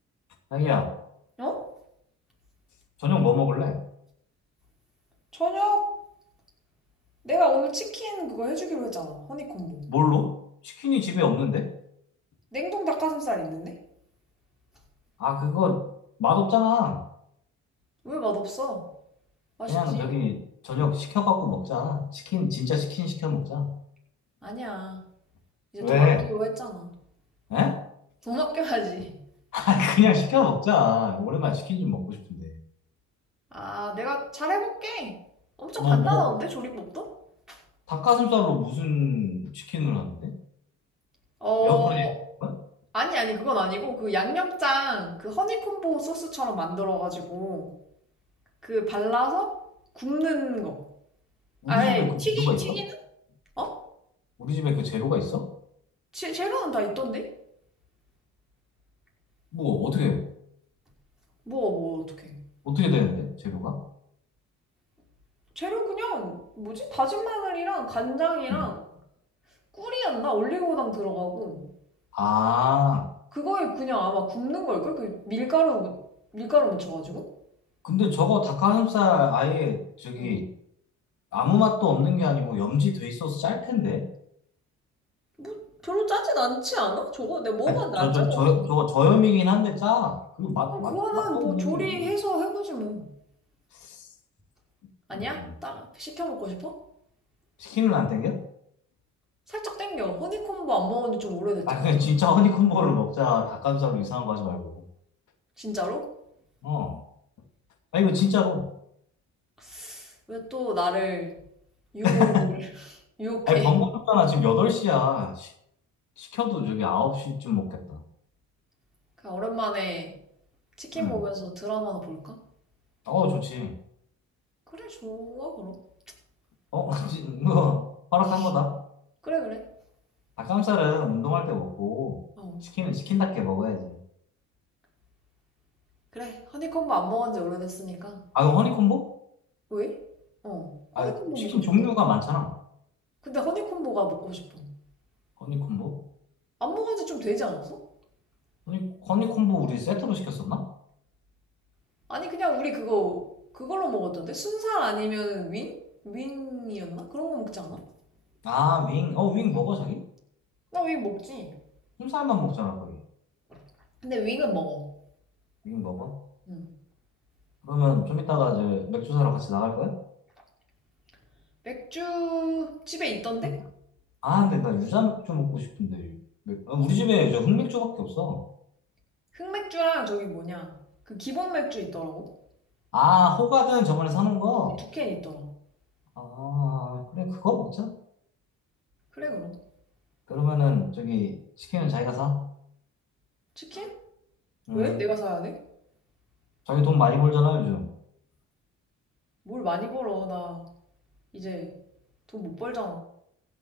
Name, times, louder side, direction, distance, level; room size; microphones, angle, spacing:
voice 1, 0.5-0.9 3.0-3.9 9.9-10.4 10.6-11.8 15.2-15.9 16.2-17.0 19.7-23.8 25.8-26.3 27.5-27.8 29.5-32.6 35.8-36.3 37.9-40.4 41.6-42.1 42.4-42.6 51.6-52.8 54.4-55.5 59.5-60.3 62.7-63.9 68.5-68.6 72.1-73.1 77.8-80.5 81.3-84.1 87.7-92.1 93.9-94.0 95.1-95.5 97.6-98.4 101.7-104.7 106.6-107.0 107.9-108.7 112.0-112.5 113.5-115.5 116.2-118.0 120.9-121.2 123.1-123.7 126.7-128.8 130.4-132.2 132.8-134.0 138.3-139.1 141.0-141.2 141.5-142.6 145.4-146.0 148.7-150.7 158.4-160.0 162.0-163.0 165.6-166.2 167.6-170.0 173.4-173.6 174.2-176.1 176.5-178.4 182.9-184.8 186.2-188.0 190.3-192.5 193.7-193.9 194.7-195.0 196.7-197.9, left 7 dB, 75° left, 2.4 m, -24 dB
voice 2, 1.4-1.7 5.3-6.0 7.2-9.9 12.5-13.8 18.0-18.9 19.6-20.2 24.4-25.1 25.7-27.0 28.2-29.2 33.5-35.2 35.6-37.1 37.5-37.6 41.4-42.2 42.9-47.8 48.6-49.6 49.9-50.9 51.7-53.0 53.6-53.8 56.1-57.3 61.5-62.4 65.6-68.8 69.8-71.7 73.3-76.0 76.3-77.3 80.2-80.4 85.4-88.7 90.7-93.1 95.1-96.8 99.5-101.9 105.6-106.1 109.6-111.4 111.9-113.7 119.2-120.1 120.8-122.4 124.7-125.8 128.3-128.5 129.2-129.7 132.4-132.7 136.1-138.3 139.7-140.0 140.4-141.7 143.2-144.7 146.6-147.8 152.1-157.9 160.7-161.6 164.0-164.9 166.5-166.7 171.6-173.6 179.3-180.8 181.1-182.3 184.5-185.5 189.2-189.6 193.6-193.9 194.7-195.6 199.5-200.6 201.3-201.8 202.3-203.0, equal, ahead, 5.5 m, -29 dB
16.0 x 6.8 x 8.2 m
cardioid pair, 90°, 30 cm